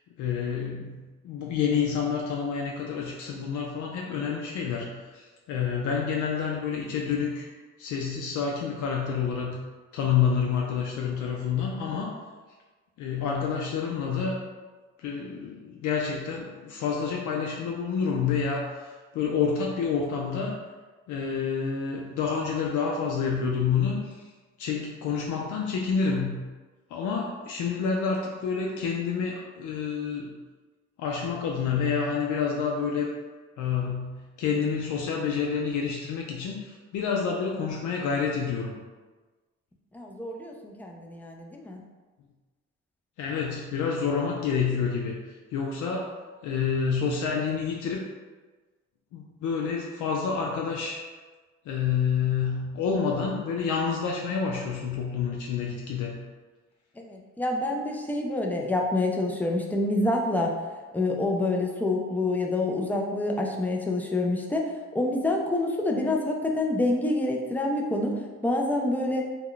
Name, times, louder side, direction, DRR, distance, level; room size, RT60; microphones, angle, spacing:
voice 1, 0.2-7.5 7.8-9.6 9.9-12.2 13.0-14.4 15.0-20.6 21.1-24.3 24.6-26.4 26.9-30.3 31.0-33.1 33.6-38.8 43.2-45.2 45.5-46.1 46.4-48.1 49.1-51.0 51.7-56.2, left 6 dB, 80° left, -1 dB, 0.4 m, -28 dB
voice 2, 39.9-41.8 57.0-60.5 60.9-68.2 68.4-69.3, left 2 dB, 5° left, 0 dB, 0.4 m, -27 dB
2.2 x 2.1 x 3.7 m, 1.3 s
cardioid pair, 90°, 30 cm